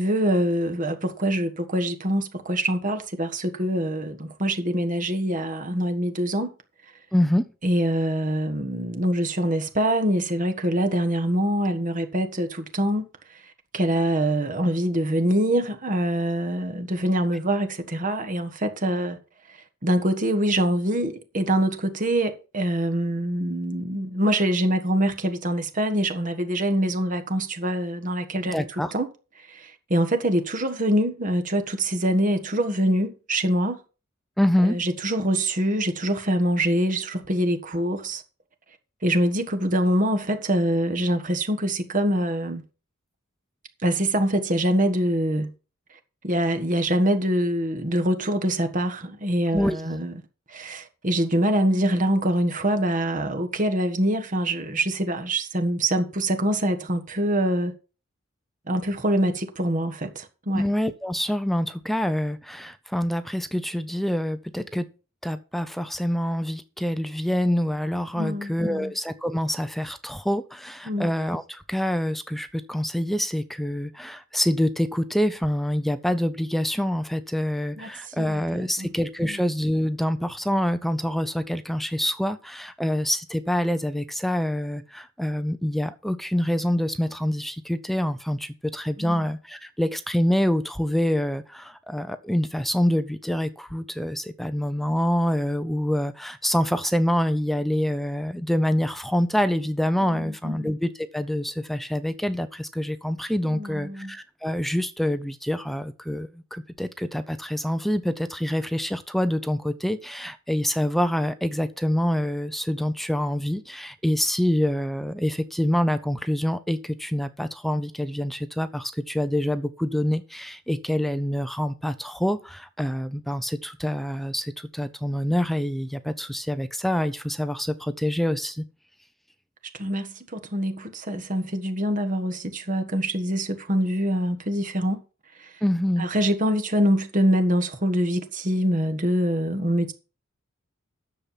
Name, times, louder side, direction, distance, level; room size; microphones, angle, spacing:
voice 1, 0.0-6.5 7.6-13.1 13.7-19.2 19.8-28.6 28.9-29.1 29.5-33.8 34.6-38.2 39.0-42.6 43.8-45.5 46.2-50.1 50.5-57.7 58.7-60.6 68.1-68.9 70.9-71.1 77.8-77.9 78.2-78.9 79.2-79.4 89.0-89.2 100.0-100.7 103.4-104.1 129.7-135.0 136.0-139.9, right 1 dB, 40° right, 1.4 m, -24 dB
voice 2, 7.1-7.5 28.5-28.9 34.4-34.8 49.5-49.8 60.5-64.9 65.2-128.6 135.6-136.1, equal, ahead, 0.6 m, -26 dB
10.0 x 7.2 x 5.8 m
head